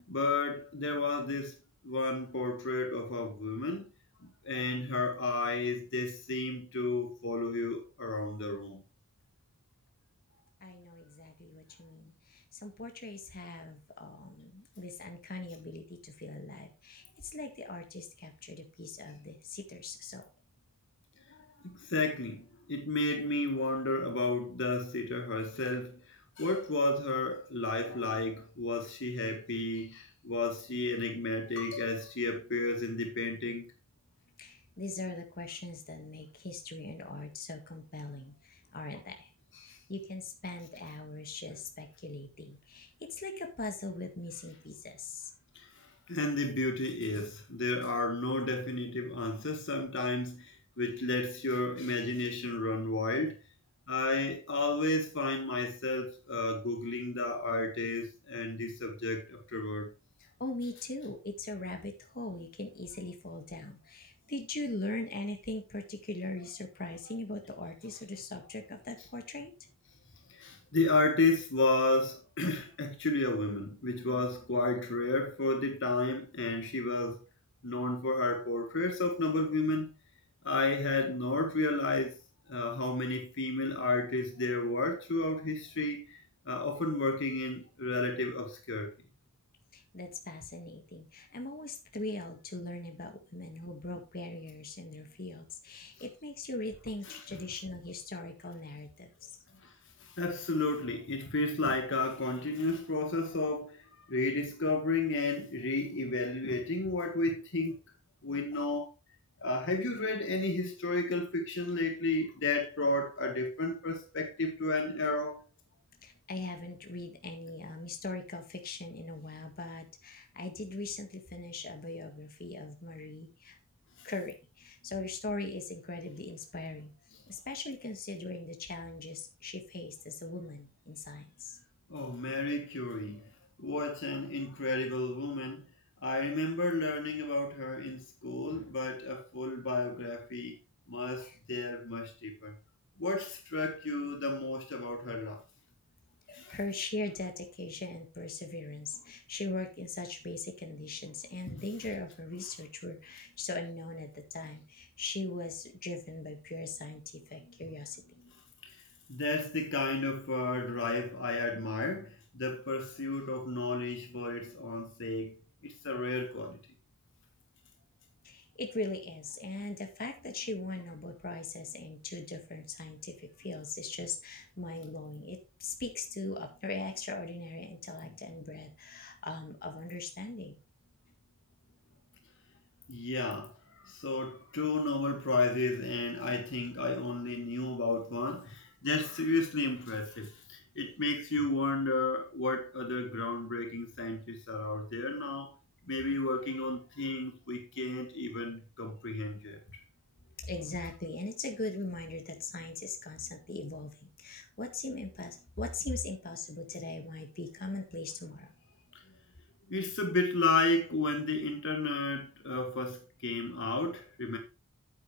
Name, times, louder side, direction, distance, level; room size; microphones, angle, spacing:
voice 1, 0.1-1.5 1.8-3.8 4.4-8.8 21.6-26.0 26.4-33.7 39.6-39.7 45.5-45.7 46.1-53.4 53.9-59.9 70.3-77.2 77.6-79.9 80.4-82.2 82.5-86.2 86.5-88.9 97.1-97.2 100.2-103.8 104.1-107.8 108.2-108.9 109.4-115.4 131.9-133.2 133.6-135.6 136.0-140.6 140.9-142.5 143.0-145.4 146.3-146.5 151.5-151.6 159.1-165.4 165.6-166.6 182.9-183.5 183.8-195.5 195.9-199.6 209.7-214.4, left 2 dB, 60° left, 1.6 m, -32 dB
voice 2, 10.6-20.2 34.4-39.3 39.7-45.3 60.4-69.5 89.7-99.1 108.5-108.6 116.0-123.6 124.0-126.9 127.3-131.6 141.2-141.3 146.3-158.0 168.2-180.5 200.4-208.6 212.8-212.9, left 2 dB, 40° left, 1.8 m, -40 dB
9.3 x 8.4 x 3.2 m
head